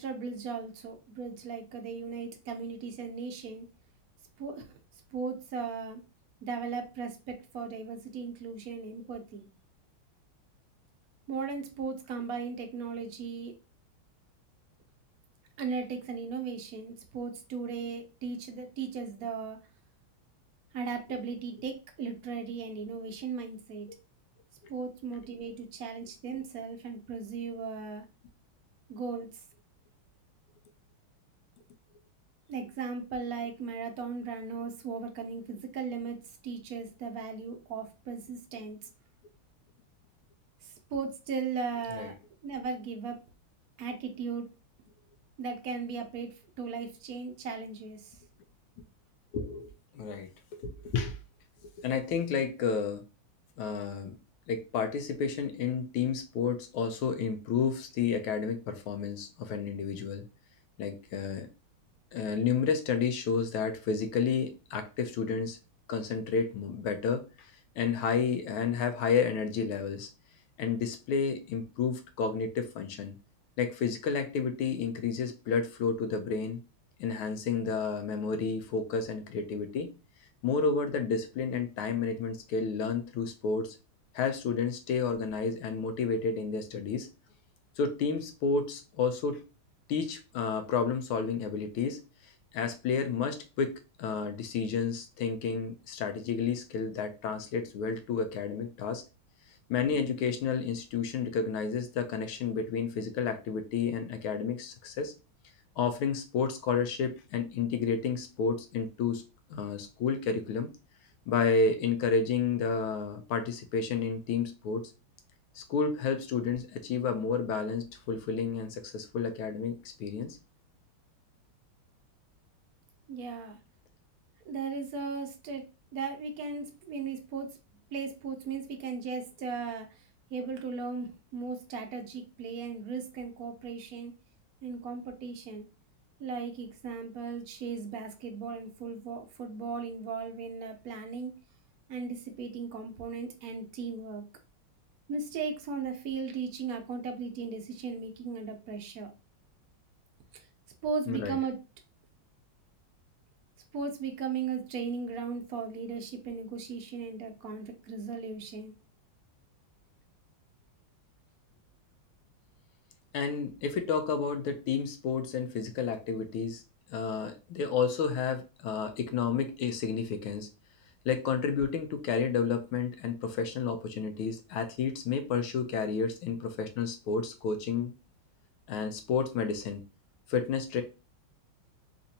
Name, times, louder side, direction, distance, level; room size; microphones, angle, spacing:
voice 1, 0.0-3.7 4.4-4.7 5.1-6.0 6.4-9.4 11.3-13.5 15.6-19.6 20.7-23.9 24.7-28.0 28.9-29.3 32.5-36.2 36.4-38.8 40.6-42.1 42.4-43.2 43.8-44.5 45.4-48.2 123.1-123.6 124.4-125.6 125.9-127.6 127.9-130.0 130.3-134.1 134.6-135.7 136.2-141.3 141.9-144.2 145.1-149.1 150.3-150.4 150.8-151.6 153.7-158.7, right 5 dB, 65° right, 0.9 m, -37 dB
voice 2, 49.3-51.2 51.8-53.0 53.6-54.2 54.5-60.2 60.8-61.5 62.1-65.6 65.9-67.3 67.8-70.1 70.6-73.1 73.6-76.6 77.0-79.9 80.4-83.7 84.1-87.1 87.8-89.4 89.9-92.0 92.5-99.0 99.7-105.1 105.8-109.2 109.5-110.7 111.3-114.9 115.6-120.4 151.1-151.4 163.1-166.6 166.9-170.5 171.0-177.9 178.7-179.8 180.3-180.8, left 5 dB, 90° left, 1.5 m, -31 dB
4.0 x 2.5 x 2.7 m
omnidirectional pair, 2.3 m